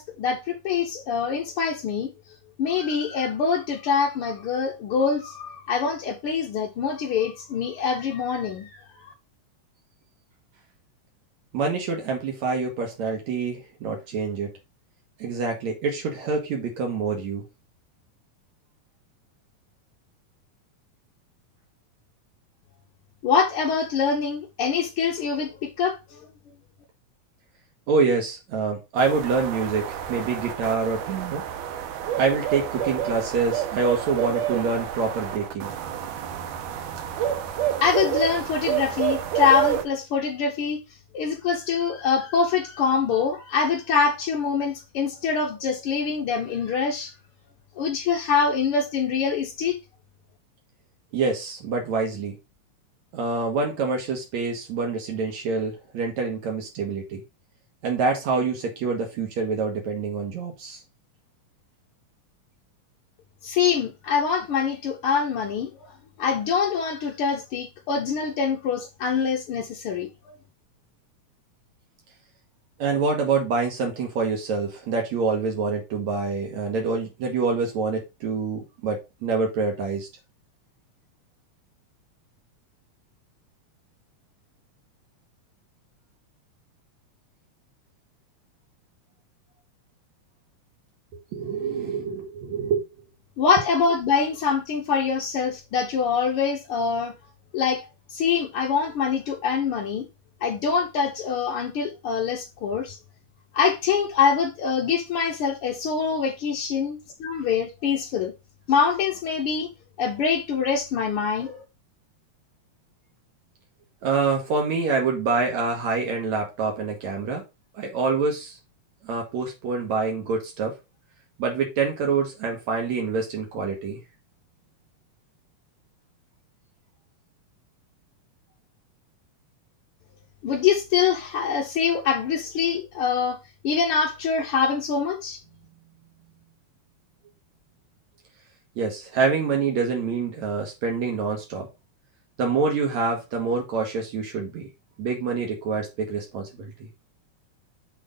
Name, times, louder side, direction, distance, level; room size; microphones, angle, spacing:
voice 1, 0.0-2.1 2.6-8.7 9.0-9.1 23.2-26.2 37.8-40.8 41.1-47.1 47.8-49.8 63.4-65.9 66.2-70.3 93.4-97.1 97.5-100.1 100.4-103.0 103.5-108.3 108.7-109.7 110.0-111.6 130.4-133.4 133.6-135.4, left 6 dB, 70° left, 1.3 m, -24 dB
voice 2, 11.5-14.5 15.2-17.4 27.9-31.4 32.2-35.7 51.1-52.3 53.1-57.2 57.8-60.8 72.8-80.1 91.3-92.8 114.0-117.4 117.7-118.6 119.0-120.7 121.4-124.0 138.8-141.7 142.4-144.7 145.0-146.9, right 4 dB, 65° right, 2.6 m, -26 dB
sound 1, 29.0-39.8, right 10 dB, 80° right, 2.3 m, -29 dB
8.0 x 3.4 x 5.1 m
omnidirectional pair, 3.6 m